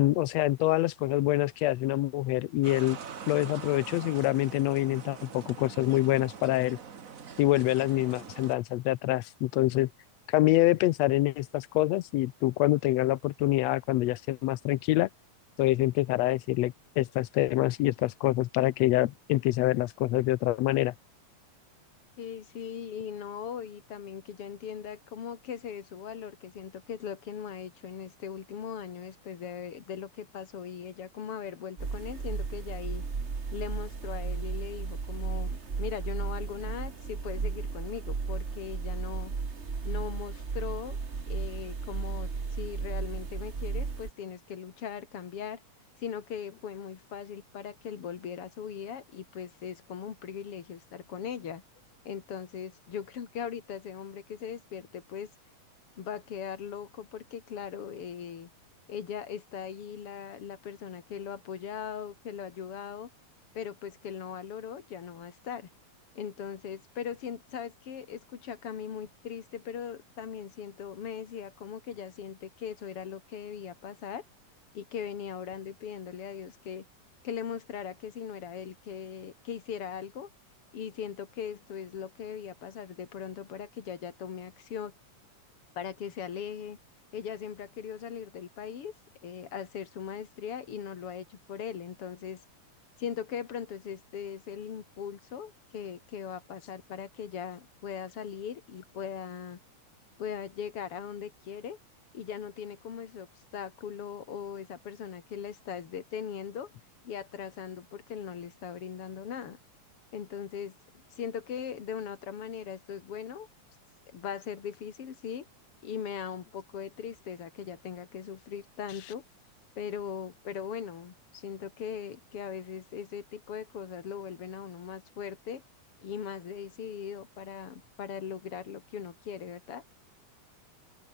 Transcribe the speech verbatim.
o sea, en todas las cosas buenas que hace una mujer y él lo desaprovechó, seguramente no vienen tampoco cosas muy buenas para él y vuelve a las mismas andanzas de atrás. Entonces, Cami debe pensar en estas cosas y tú cuando tengas la oportunidad, cuando ya estés más tranquila, puedes empezar a decirle estos temas y estas cosas para que ella empiece a ver las cosas de otra manera. Sí, sí, y no, y también que yo entienda como que se dé su valor, que siento que es lo que no ha hecho en este último año después de, de lo que pasó y ella como haber vuelto con él, siento que ya ahí le mostró a él y le dijo como, mira, yo no valgo nada, si puedes seguir conmigo, porque ella no, no mostró eh, como si realmente me quieres, pues tienes que luchar, cambiar, sino que fue muy fácil para que él volviera a su vida y pues es como un privilegio estar con ella. Entonces yo creo que ahorita ese hombre que se despierte pues va a quedar loco porque claro, eh, ella está ahí, la, la persona que lo ha apoyado, que lo ha ayudado, pero pues que él no valoró, ya no va a estar. Entonces, pero sien- sabes que escuché a Cami muy triste, pero también siento, me decía como que ella siente que eso era lo que debía pasar y que venía orando y pidiéndole a Dios que, que le mostrara que si no era él que, que hiciera algo y siento que esto es lo que debía pasar de pronto para que ella ya tome acción, para que se aleje. Ella siempre ha querido salir del país, eh, hacer su maestría y no lo ha hecho por él. Entonces, siento que de pronto es este es el impulso que, que va a pasar para que ella pueda salir y pueda, pueda llegar a donde quiere y ya no tiene como ese obstáculo o esa persona que la está deteniendo y atrasando porque él no le está brindando nada. Entonces, siento que de una u otra manera esto es bueno, va a ser difícil, sí, y me da un poco de tristeza que ella tenga que sufrir tanto, pero, pero bueno, siento que, que a veces ese tipo de cosas lo vuelven a uno más fuerte y más decidido para, para lograr lo que uno quiere, ¿verdad?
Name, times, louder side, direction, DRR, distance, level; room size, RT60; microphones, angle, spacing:
voice 1, 0.0-3.0 3.3-6.8 7.4-9.9 10.3-15.1 15.6-20.9, left 16 dB, 80° left, 1.5 m, -26 dB
sound 1, 2.6-8.6, right 6 dB, 60° right, 0.8 m, -44 dB
voice 2, 22.2-33.0 33.5-39.3 39.8-41.0 41.3-45.6 46.0-51.6 52.0-55.3 56.0-58.5 58.9-63.1 63.5-65.7 66.1-74.2 74.7-76.9 77.2-80.3 80.7-84.9 85.8-86.8 87.1-88.9 89.2-92.4 93.0-99.6 100.2-101.8 102.1-103.3 103.5-106.7 107.0-109.6 110.1-110.7 111.1-113.5 114.1-115.5 115.8-119.2 119.8-125.6 126.0-129.8, left 8 dB, 45° left, 2.8 m, -39 dB
sound 2, 31.8-44.1, right 4 dB, 30° right, 1.3 m, -34 dB
open air
omnidirectional pair, 3.8 m